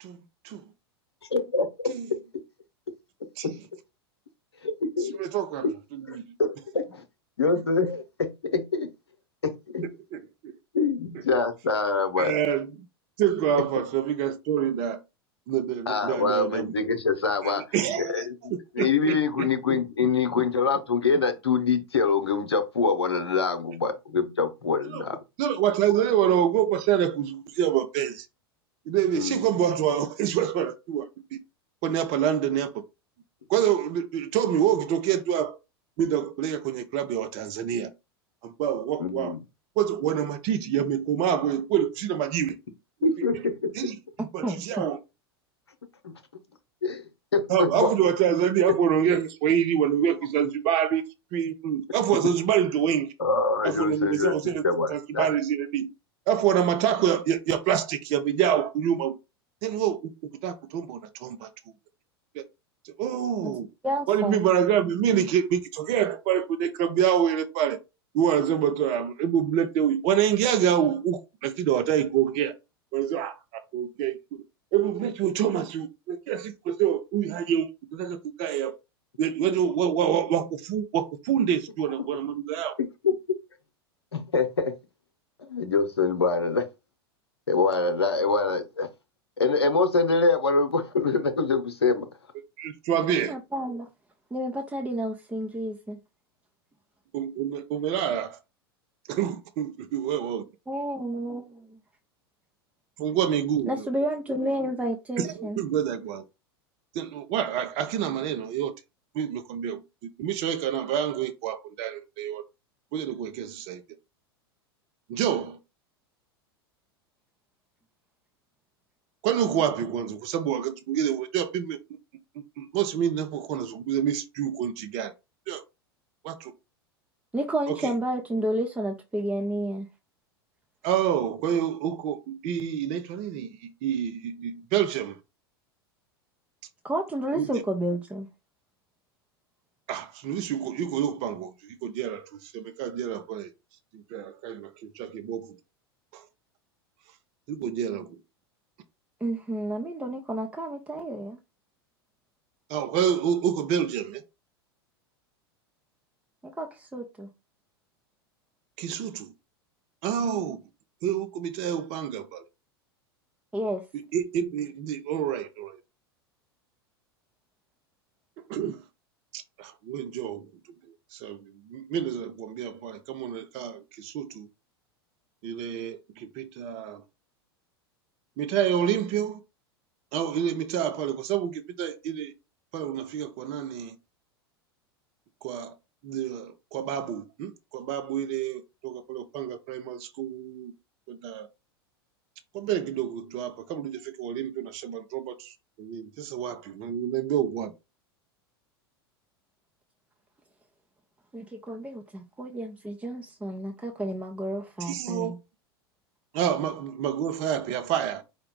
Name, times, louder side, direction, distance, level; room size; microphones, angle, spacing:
voice 1, 0.0-0.7 1.8-2.2 3.4-3.6 5.0-6.4 9.8-10.6 11.1-11.2 12.2-12.7 13.2-15.0 15.5-16.9 17.4-20.1 20.4-20.5 24.8-25.1 25.4-28.3 28.9-31.4 31.8-32.8 33.5-35.6 36.0-37.9 38.4-39.3 39.8-42.6 43.3-43.5 43.7-45.0 47.5-51.0 51.3-53.1 53.6-54.6 54.9-55.9 56.3-59.1 59.6-60.1 60.4-61.5 62.3-62.4 62.8-63.7 64.1-67.8 68.1-72.5 72.9-74.4 74.7-78.8 79.2-82.7 92.6-93.3 97.1-98.4 99.1-100.4 103.0-103.9 105.2-106.2 106.9-108.7 109.1-109.8 110.2-112.4 112.9-113.8 115.1-115.6 119.2-121.8 122.3-125.1 125.5-125.6 126.2-126.5 127.7-127.9 130.8-135.2 137.3-137.6 139.9-143.5 143.9-145.6 146.1-146.2 147.5-148.2 152.7-154.2 158.8-159.3 160.0-160.6 161.0-162.4 163.9-165.8 168.5-168.8 169.3-170.5 171.1-174.5 175.4-177.0 178.4-179.4 180.1-182.3 182.7-184.0 185.4-185.7 186.0-190.7 191.1-191.5 192.5-197.7 204.8-205.3 206.3-208.2, right 9 dB, 50° right, 0.7 m, -27 dB
voice 2, 1.3-1.9 3.4-3.6 4.6-5.2 5.6-5.7 6.1-7.0 7.4-8.9 9.4-9.9 10.7-12.4 15.9-17.6 18.0-18.4 18.7-25.2 29.1-29.4 39.0-39.4 43.0-43.7 46.0-46.1 46.8-47.0 47.3-47.9 53.2-55.3 82.8-83.1 84.1-84.7 85.5-86.6 87.5-88.9 89.4-92.1, left 4 dB, 85° left, 0.8 m, -25 dB
voice 3, 44.4-44.8 63.4-63.5 63.8-64.4 93.1-93.9 94.3-96.0 100.7-101.8 103.7-105.6 127.3-129.9 136.8-138.3 149.2-151.4 156.4-157.3 163.5-163.8 201.3-205.4, right 1 dB, 10° right, 0.7 m, -31 dB
5.2 x 2.2 x 3.8 m
figure-of-eight pair, 90°, 13 cm